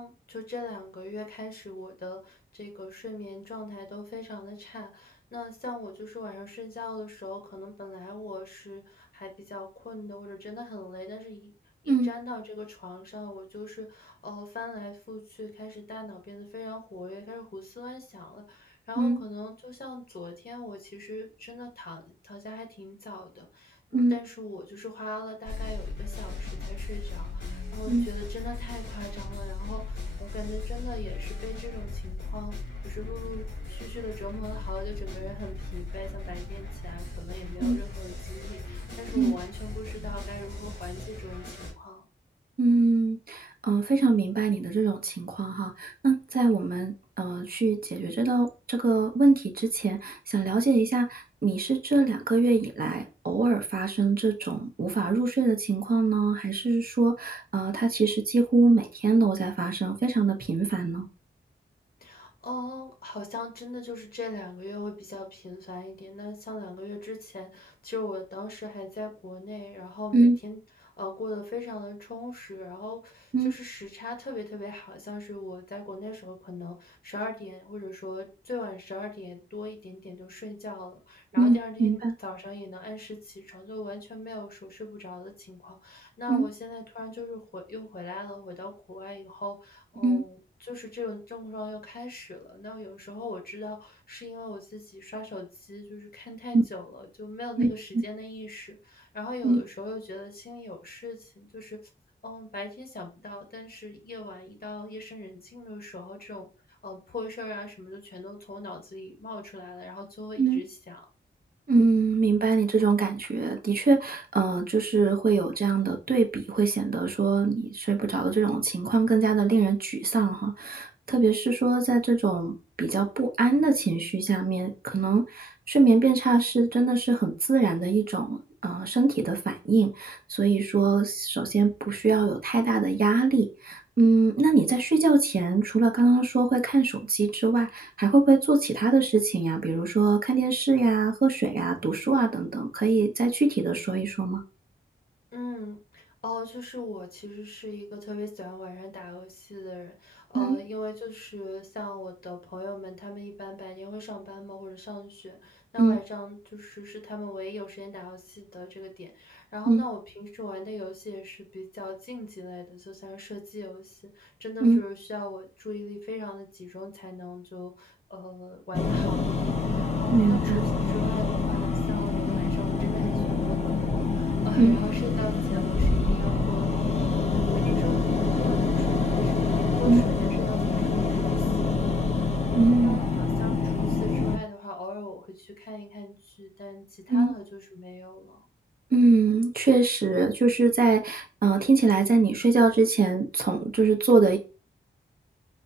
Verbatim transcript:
就这两个月开始，我的这个睡眠状态都非常的差。那像我就是晚上睡觉的时候，可能本来我是还比较困的，或者真的很累，但是一一嗯。粘到这个床上，我就是呃翻来覆去，开始大脑变得非常活跃，开始胡思乱想了。然后可嗯。能就像昨天，我其实真的躺躺下还挺早的，嗯，但嗯。是我就是花了大概有一个小时才睡着，然后我就觉嗯。得真的太夸张了，然后我感觉真的也是被这种情况，就是陆陆续续的折磨了好久，整个人很疲惫，像白天起来可能也没有任嗯。何的精力，但是我嗯。完全不知道该如何缓解这种情况。嗯，呃，非常明白你的这种情况哈。那在我们，呃，去解决这道这个问题之前，想了解一下，你是这两个月以来偶尔发生这种无法入睡的情况呢？还是说，呃，它其实几乎每天都在发生，非常的频繁呢？哦，好像真的就是这两个月会比较频繁一点。那像两个月之前，其实我当时还在国内，然后每嗯。天，呃，过得非常的充实，然后就嗯。是时差特别特别好，像是我在国内的时候可能十二点或者说最晚十二点多一点点就睡觉了，然后第嗯，二明白。天早上也能按时起床，就完全没有说睡不着的情况。那我嗯。现在突然就是回又回来了，回到国外以后，嗯。嗯，就是这种症状又开始了。那有时候我知道是因为我自己刷手机就是看太嗯。久了，就没有那个时嗯。间的意识。然后有的嗯。时候又觉得心里有事情，就是，嗯，白天想不到，但是夜晚一到夜深人静的时候，这种，呃，破事儿啊什么的全都从我脑子里冒出来了，然后就会一直嗯。想。嗯，明白你这种感觉。的确，呃，就是会有这样的对比，会显得说你睡不着的这种情况更加的令人沮丧哈。特别是说在这种比较不安的情绪下面，可能睡眠变差是真的是很自然的一种，呃，身体的反应。所以说首先不需要有太大的压力。嗯，那你在睡觉前，除了刚刚说会看手机之外，还会不会做其他的事情呀？比如说看电视呀、喝水呀、读书啊等等，可以再具体地说一说吗？嗯，哦，就是我其实是一个特别喜欢晚上打游戏的人。呃，嗯。因为就是像我的朋友们，他们一般白天会上班嘛，或者上学，那嗯。晚上就是是他们唯一有时间打游戏的这个点。然后嗯。那我平时玩的游戏也是比较竞技类的，就像射击游戏，真的就嗯。是需要我注意力非常地集中才能就，呃，玩得好一点。哦，那除明白。此之外的话，像晚上我真的很喜欢喝可乐，呃，然嗯。后睡觉前我是一定要喝，嗯，不一定说很多的水，但是一定喝水，嗯。但是要从水里面洗。那嗯。好像除此之外的话，偶尔我会去看一看剧，但其他嗯。的就是没有了。嗯，确实，就是在呃，听起来在你睡觉之前从就是做的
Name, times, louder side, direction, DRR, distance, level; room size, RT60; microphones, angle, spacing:
voice 1, 0.0-11.5 11.8-23.8 24.1-32.6 32.8-42.0 62.0-101.8 102.2-111.0 145.3-188.4, left 2 dB, 50° left, 3 dB, 1.2 m, -39 dB
sound 1, 25.4-41.7, left 3 dB, 65° left, 1.8 m, -37 dB
voice 2, 42.6-61.0 70.1-70.4 73.3-73.5 81.4-82.1 86.3-86.5 90.0-90.2 97.6-97.7 99.4-99.6 110.4-110.6 111.7-122.5 122.8-144.4 150.3-150.6 155.8-156.0 159.7-159.8 164.6-164.8 170.1-170.6 174.6-174.8 179.8-180.0 182.6-183.0 187.1-187.3 188.9-194.4, right 3 dB, 50° right, 4 dB, 0.7 m, -23 dB
sound 2, 168.7-184.4, left 4 dB, 35° left, 0.5 m, -26 dB
4.2 x 2.2 x 2.7 m, 0.31 s
cardioid pair, 45°, 20 cm